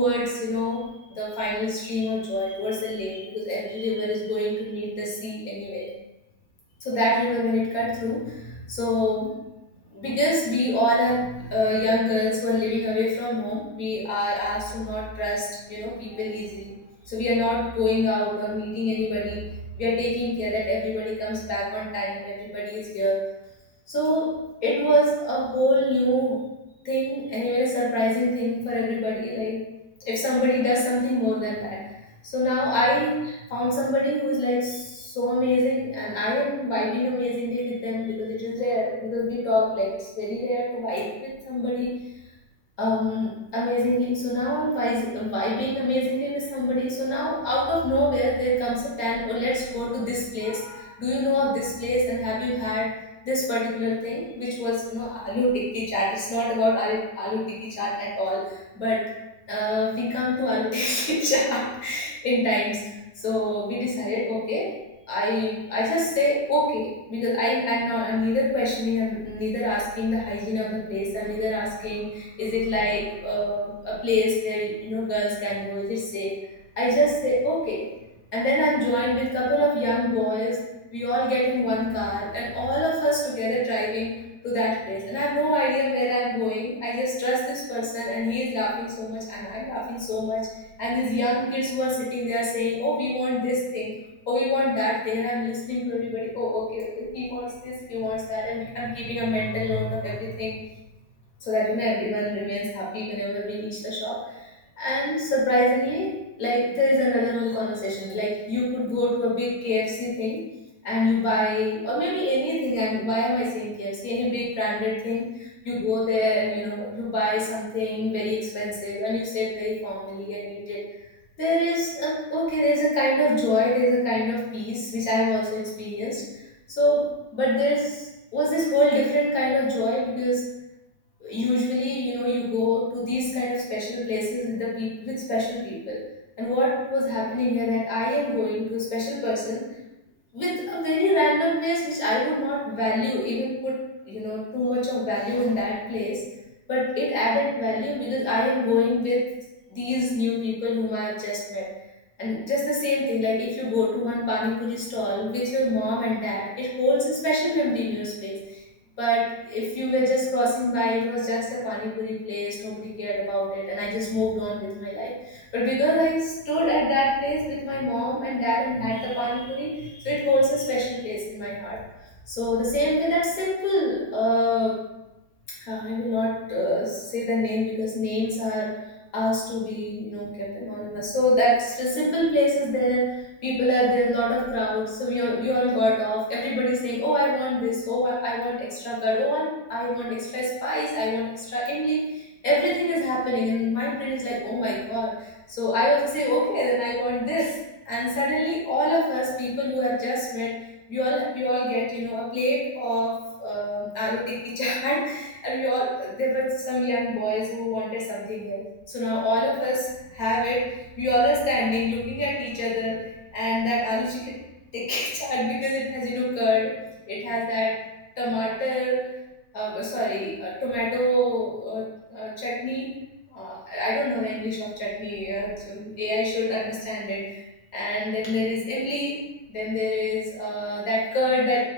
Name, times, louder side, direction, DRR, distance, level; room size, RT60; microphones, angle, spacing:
voice 1, 0.0-5.9 6.8-9.4 9.9-16.7 17.1-19.4 19.8-23.2 23.9-26.4 26.8-29.6 30.0-31.9 32.3-41.9 42.8-53.0 53.2-59.1 59.5-64.8 65.1-76.4 76.8-77.9 78.3-90.5 90.8-94.0 94.3-100.6 101.4-104.5 104.8-106.1 106.4-110.4 110.8-120.8 121.4-126.2 126.8-130.5 131.2-136.0 136.4-139.6 140.3-146.2 146.7-149.3 149.7-151.6 152.2-158.6 159.0-171.8 172.3-174.8 175.6-178.8 179.1-197.6 197.8-200.6 200.9-214.3 214.7-216.8 217.1-217.8 218.2-219.2 219.5-221.8 222.1-222.9 223.3-227.4 227.7-229.2 229.5-231.6, left 1 dB, 55° left, -5 dB, 1.4 m, -25 dB
4.4 x 2.7 x 3.1 m, 0.94 s
omnidirectional pair, 2.0 m